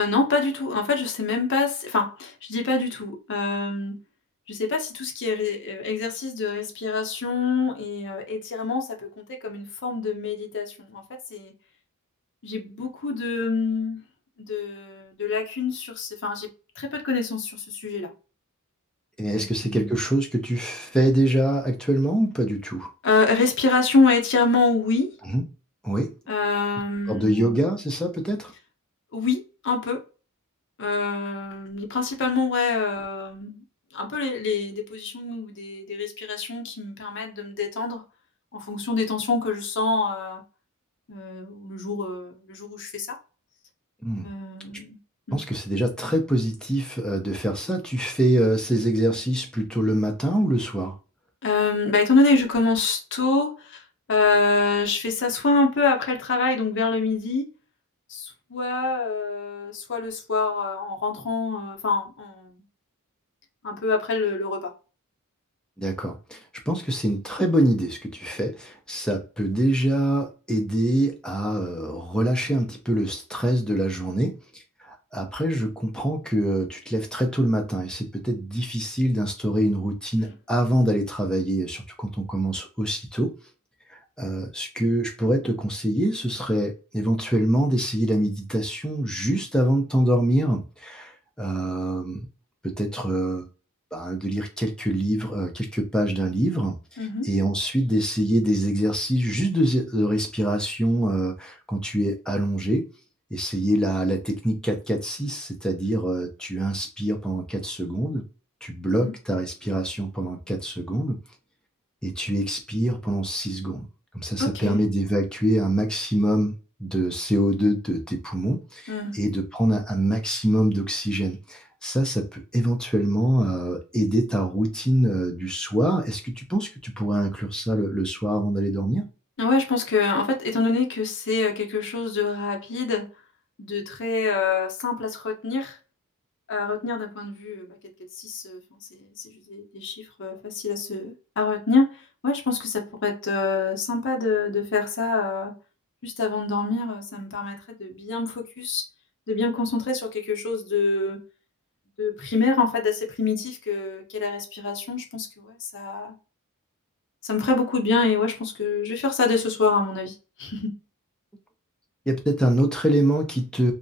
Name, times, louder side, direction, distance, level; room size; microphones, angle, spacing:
voice 1, 0.0-3.9 4.5-11.0 11.3-11.5 12.4-14.0 14.4-16.5 16.8-18.1 19.3-19.9 23.0-25.1 26.3-27.7 29.1-30.0 30.8-33.6 33.9-38.0 38.5-40.4 41.1-43.1 44.2-45.0 45.3-45.4 51.4-53.8 54.1-57.5 58.1-62.6 63.6-64.7 80.2-80.3 97.0-97.3 108.9-109.1 114.4-114.8 118.9-119.1 129.4-133.1 133.6-135.8 136.5-137.8 138.2-138.6 138.9-141.9 142.2-145.5 146.0-148.8 149.3-151.2 152.0-156.1 157.2-160.7, left 4 dB, 55° left, 0.6 m, -25 dB
voice 2, 19.2-22.9 25.3-25.5 25.8-26.1 27.1-28.5 44.0-44.3 45.3-50.9 65.8-66.4 66.7-74.4 74.8-83.3 83.9-91.1 91.4-92.3 92.6-93.5 93.9-96.8 97.2-102.9 103.3-108.3 108.6-111.2 112.0-113.8 114.1-129.1 162.1-163.7, right 1 dB, 5° left, 0.5 m, -25 dB
2.3 x 2.0 x 2.6 m
head